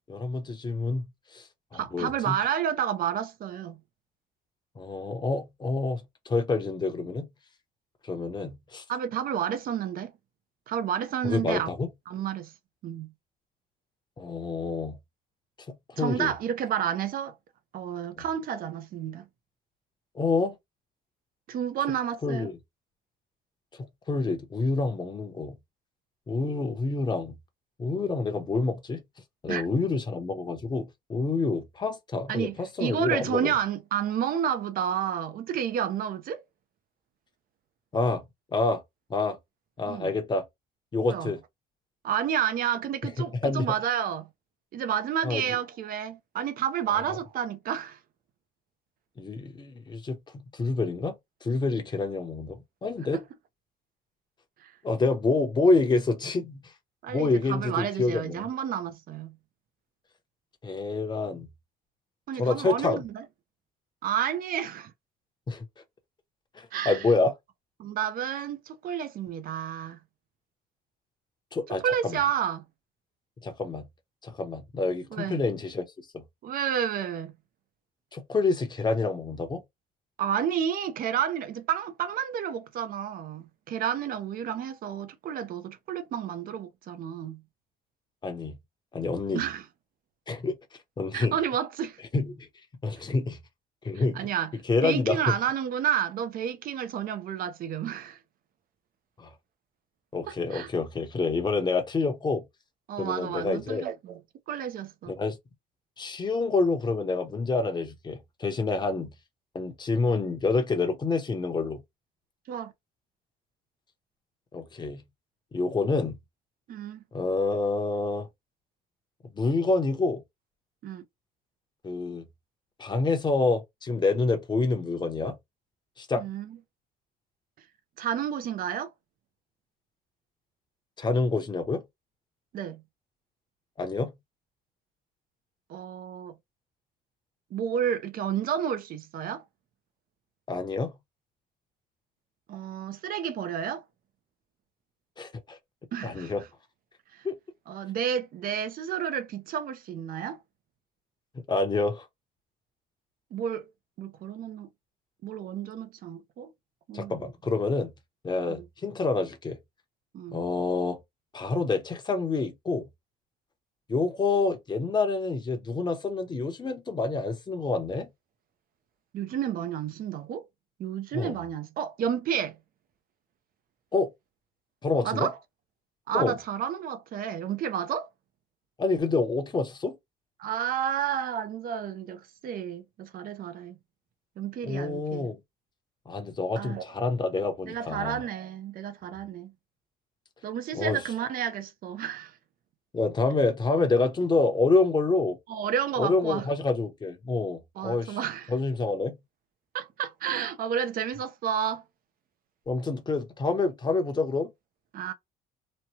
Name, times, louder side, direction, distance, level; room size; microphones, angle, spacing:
voice 1, 0.1-1.5 1.7-2.4 4.8-7.3 8.0-8.8 11.2-11.9 14.2-15.0 16.0-16.3 18.2-18.3 20.1-20.5 22.2-22.6 23.8-25.6 26.3-27.4 27.8-29.0 29.4-33.5 37.9-38.2 38.5-38.8 39.1-39.4 39.8-40.4 40.9-41.4 43.4-43.7 45.2-45.6 46.9-47.0 49.2-51.1 51.4-53.2 54.8-56.7 57.1-58.4 60.6-61.5 62.4-63.0 65.5-65.6 66.5-67.3 71.5-72.2 73.4-73.8 74.2-75.8 76.1-76.2 78.1-79.6 88.2-88.6 88.9-89.4 90.3-90.6 91.0-91.3 92.1-92.5 92.8-93.4 93.8-94.2 94.7-95.3 99.2-99.3 100.1-102.4 103.0-103.8 105.1-105.4 106.0-109.1 109.5-111.8 114.5-115.0 115.5-116.2 117.1-118.3 119.3-120.2 121.8-122.3 122.8-125.4 126.0-126.3 131.0-131.8 133.8-134.1 140.5-140.9 145.2-145.6 146.0-146.4 147.2-147.3 151.5-152.0 156.9-157.9 158.2-159.6 160.3-161.0 161.3-162.9 163.9-168.1 171.1-171.4 173.9-174.1 174.8-175.3 176.1-176.4 178.8-179.9 184.7-185.4 186.1-188.2 190.7-191.0 192.9-195.4 196.0-198.2 198.5-199.1 202.7-204.5, left 3 dB, 25° left, 1.0 m, -27 dB
voice 2, 1.7-3.8 8.9-10.1 10.7-11.7 12.1-12.5 12.8-13.1 16.0-17.4 17.7-19.3 21.5-22.5 29.5-29.7 32.3-36.4 39.8-40.1 41.0-41.3 42.0-44.3 44.7-48.0 54.6-54.7 57.0-59.4 62.3-63.2 64.0-64.9 66.7-67.0 67.8-70.0 71.8-72.6 75.1-75.4 76.4-77.3 80.2-87.4 89.3-89.6 91.1-92.0 94.1-94.5 94.8-98.2 100.3-100.7 102.9-104.2 104.5-105.1 112.5-112.7 116.7-117.0 120.8-121.0 126.2-126.5 128.0-128.9 132.5-132.8 135.7-136.3 137.5-139.4 142.5-143.8 145.9-146.3 147.1-147.2 147.7-150.4 153.3-153.6 154.0-154.7 155.2-156.5 156.9-157.3 158.5-158.7 160.1-160.4 169.1-170.5 170.8-172.6 175.0-175.3 176.1-178.1 180.4-183.7 184.4-185.3 186.5-186.8 187.6-189.5 190.4-192.3 195.5-196.5 197.8-198.5 199.7-201.8 204.9-205.1, right 9 dB, 60° right, 0.6 m, -30 dB
3.1 x 2.2 x 2.8 m
cardioid pair, 110°, 17 cm